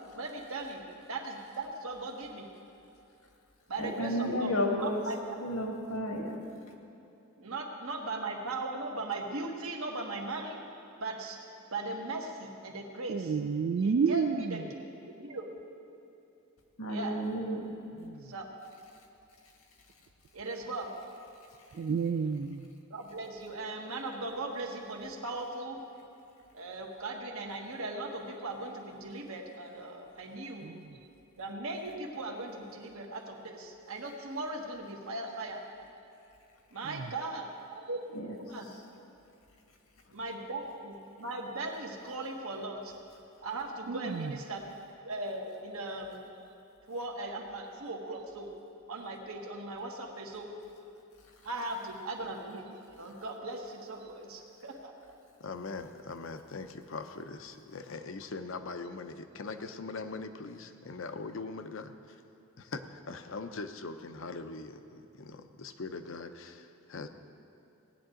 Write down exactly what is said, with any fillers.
Let me tell you, that is that's what God gave me. By the grace of God. Not, not by my power, not by my beauty, not by my money, but by the mercy and the grace. Mm-hmm. He gave me the key. Yeah. So, it is well. Mm-hmm. God bless you. Uh, man of God, God bless you for this powerful uh, gathering. And I knew that a lot of people are going to be delivered. And uh, I knew that many people are going to be delivered out of this. I know tomorrow is going to be fire, fire. My God, yes. my belly, my belly is calling for a lot. I have to go mm. and minister uh, in a four, uh, at two o'clock. So on my page, on my WhatsApp page. So I have to. I'm gonna be. God bless you so much. Amen, amen. Thank you, prophetess. And you said not by your money. Can I get some of that money, please? And that oil, your woman of God. I'm just joking. Hallelujah. You know, the Spirit of God has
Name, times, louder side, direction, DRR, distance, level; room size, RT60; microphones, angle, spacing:
voice 1, 0.1-2.5 3.7-4.5 4.8-5.5 7.4-10.6 11.0-11.4 11.7-13.4 13.8-15.4 16.9-17.2 18.2-18.5 20.3-21.0 22.9-25.8 26.5-30.7 31.4-35.6 36.7-37.5 37.9-38.0 38.3-38.7 40.1-42.9 43.4-44.6 45.0-46.3 46.9-48.5 48.9-50.5 51.4-54.9, right 2 dB, 80° right, 1 dB, 1.5 m, -38 dB
voice 2, 3.8-5.0 5.4-6.3 16.8-17.6 38.1-38.3, equal, 85° left, 1 dB, 1.8 m, -32 dB
voice 3, 13.1-14.6 18.0-18.2 21.8-22.7 30.6-30.7 43.9-44.3, right 5 dB, 50° right, 9 dB, 0.3 m, -30 dB
voice 4, 55.4-62.2 62.6-67.1, left 3 dB, 65° left, 9 dB, 0.7 m, -41 dB
18.0 x 10.0 x 3.8 m, 2.8 s
head